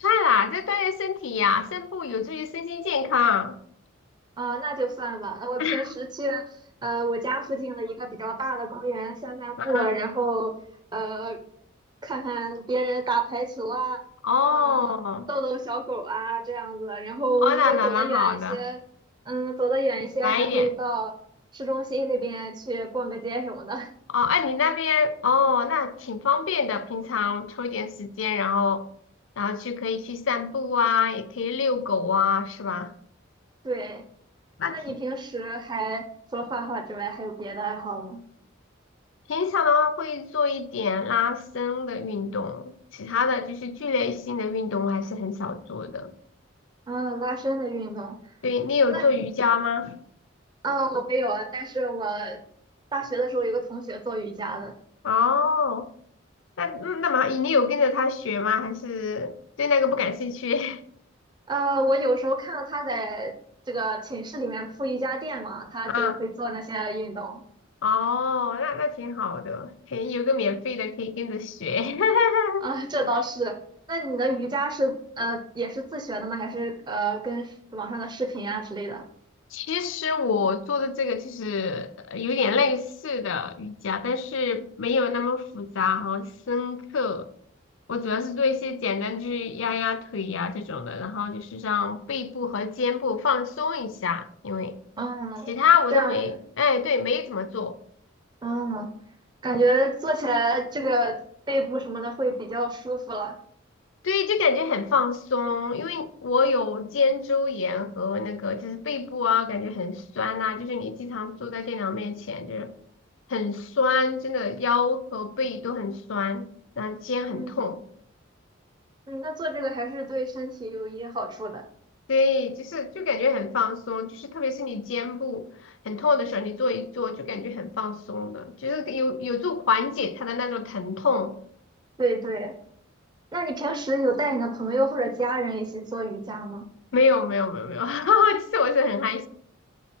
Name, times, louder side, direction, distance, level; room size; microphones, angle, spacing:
voice 1, 0.0-3.6 5.6-5.9 9.6-9.9 14.2-15.3 17.4-18.6 20.2-20.7 24.1-28.8 29.4-32.9 34.6-35.0 39.3-46.1 48.4-50.0 55.0-55.9 56.6-60.8 65.9-66.2 67.8-72.7 79.5-87.3 87.9-94.8 95.5-97.8 104.0-112.7 113.3-116.5 116.8-117.8 122.1-125.5 125.9-131.3 136.9-139.3, left 5 dB, 70° left, 0.5 m, -25 dB
voice 2, 4.4-6.5 6.8-10.5 10.9-11.4 12.0-14.0 14.5-15.0 15.3-18.8 19.3-21.1 21.5-23.9 33.6-34.0 34.7-36.0 36.3-38.2 46.9-48.2 48.9-49.1 50.6-52.4 52.9-54.8 61.5-63.3 63.7-67.4 72.6-73.6 73.9-79.0 95.0-95.5 95.9-96.2 98.4-98.9 99.4-101.2 101.5-103.4 117.3-117.6 119.1-121.7 132.0-132.5 133.3-136.7, right 2 dB, 20° right, 0.5 m, -28 dB
7.2 x 3.6 x 4.4 m
head